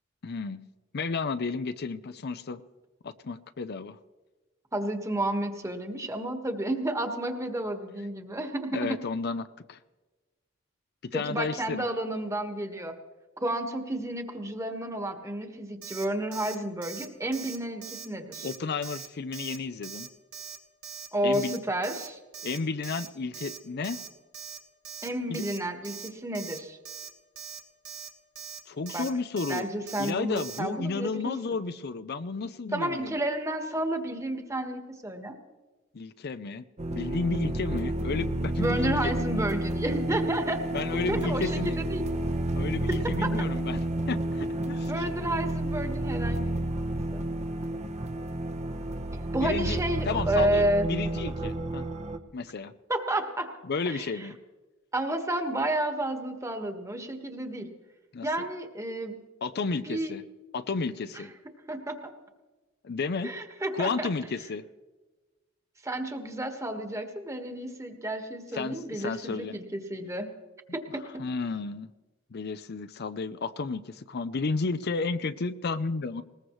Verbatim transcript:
Hmm. Mevlana diyelim geçelim. Sonuçta atmak bedava. Hazreti Muhammed söylemiş ama tabii atmak bedava dediğin gibi. Evet, ondan attık. Bir Peki tane daha bak kendi isterim. alanımdan geliyor. Kuantum fiziğinin kurucularından olan ünlü fizikçi Werner Heisenberg'in en bilinen ilkesi nedir? Oppenheimer filmini yeni izledim. O En, bil süper. en bilinen ilke ne? En İl- bilinen ilkesi nedir? Çok zor bir Bak soru. bence sen bunu İlayda, sen bu bunu inanılmaz zor bir bilebilirsin. soru. Ben bunu nasıl Tamam bilebilirim? ilkelerinden salla bildiğin bir tane ilke söyle. İlke mi? Bildiğim bir ilke mi? Öyle ben bir Werner ilke Heisenberg'in diye. ben öyle bir O ilkesini şekilde değil. öyle bir ilke bilmiyorum ben. Werner Heisenberg'in herhangi bir ilkesi. Bu hani Birinci, şey tamam sallıyorum. e, Birinci ilke. Hah, mesela. Böyle bir şey mi? ama sen bayağı fazla salladın. O şekilde değil. Nasıl? Yani e, Atom bir ilkesi. Atom ilkesi. Değil mi? Kuantum ilkesi. sen çok güzel sallayacaksın. Ben en iyisi gerçeği Sen söyleyeyim. sen Belirsizlik söyle. ilkesiydi. Hmm. Belirsizlik sallayabilir. Atom ilkesi. Kuantum. Birinci ilke en kötü tahmindi ama.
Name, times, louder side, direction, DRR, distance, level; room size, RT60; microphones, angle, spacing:
voice 1, 0.2-0.6 0.9-2.6 3.0-4.0 8.7-9.8 11.0-11.9 18.4-20.1 21.2-21.6 22.4-24.0 25.3-25.4 28.7-29.7 30.0-33.2 35.9-36.6 36.9-39.1 40.7-41.8 42.5-45.3 49.4-49.8 50.0-51.8 52.3-52.7 53.7-54.4 58.1-58.5 59.4-60.2 60.5-61.3 62.8-63.3 63.7-64.7 68.5-69.5 71.2-71.9 72.3-76.2, left 4 dB, 55° left, 12 dB, 0.6 m, -32 dB
voice 2, 4.7-9.0 11.1-12.9 13.4-18.5 21.1-22.2 25.0-26.8 28.9-29.1 29.5-31.4 32.7-35.4 38.6-40.6 41.1-41.6 41.9-42.0 42.9-43.3 44.9-47.2 49.3-50.9 52.9-53.5 53.9-54.0 54.9-57.7 58.2-59.2 59.8-60.1 61.7-62.1 63.2-64.1 65.8-70.3 70.7-71.2, right 1 dB, 15° right, 5 dB, 1.5 m, -31 dB
Alarm, 15.8-16.1 16.3-16.6 16.8-17.1 17.3-17.6 17.8-18.1 18.3-18.6 18.8-19.1 19.3-19.6 19.8-20.1 20.3-20.6 20.8-21.1 21.3-21.6 21.8-22.1 22.3-22.6 22.8-23.1 23.3-23.6 23.8-24.1 24.3-24.6 24.8-25.1 25.3-25.6 25.8-26.1 26.3-26.6 26.9-27.1 27.4-27.6 27.9-28.1 28.4-28.6 28.9-29.1 29.4-29.6 29.9-30.1 30.4-30.6, right 7 dB, 55° right, 1.5 m, -41 dB
sound 1, 36.8-52.2, right 1 dB, 35° right, 0.9 m, -30 dB
20.5 x 20.0 x 3.2 m, 1.2 s
head